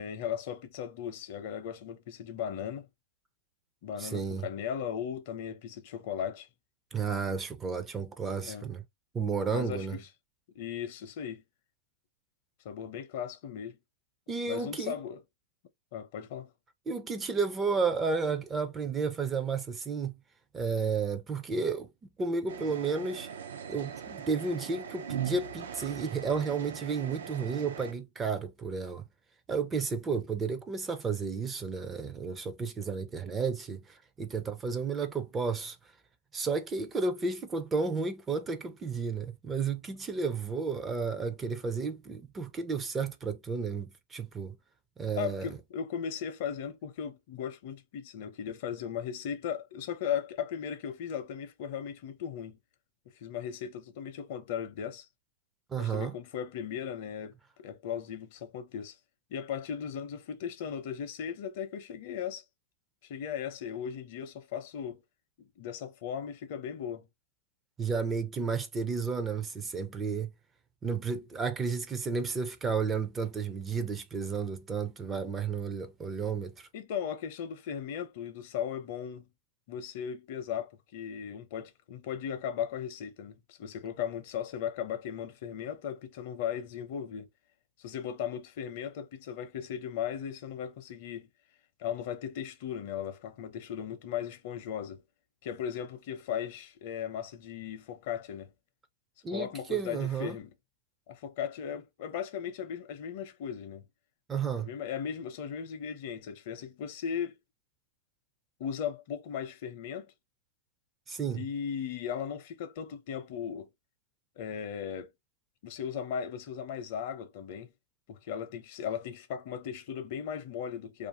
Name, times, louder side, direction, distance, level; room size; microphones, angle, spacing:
voice 1, 0.0-2.9 3.8-6.5 8.4-8.6 9.5-10.1 10.5-11.4 12.6-13.8 14.4-15.2 15.9-16.5 45.2-52.6 53.1-55.1 55.7-59.0 59.3-62.4 63.0-65.0 65.4-67.1 76.7-79.2 79.7-87.3 87.8-91.3 91.8-95.0 95.4-98.5 99.3-100.5 101.1-103.8 104.6-107.4 108.6-110.1 111.3-113.7 114.4-115.1 115.6-117.7 118.1-121.1, left 8 dB, 55° left, 0.6 m, -37 dB
voice 2, 4.0-4.5 6.9-8.8 9.1-10.0 14.3-15.0 16.9-20.2 20.5-21.9 22.2-23.3 23.7-29.1 29.5-35.8 36.3-44.6 45.0-45.5 55.7-56.1 67.8-70.3 70.8-76.7 99.2-100.4 104.3-104.7 111.1-111.5, right 5 dB, 15° right, 0.4 m, -32 dB
sound 1, 22.5-27.9, right 7 dB, 85° right, 0.5 m, -40 dB
2.4 x 2.4 x 2.8 m
hypercardioid pair, 145°, 0 cm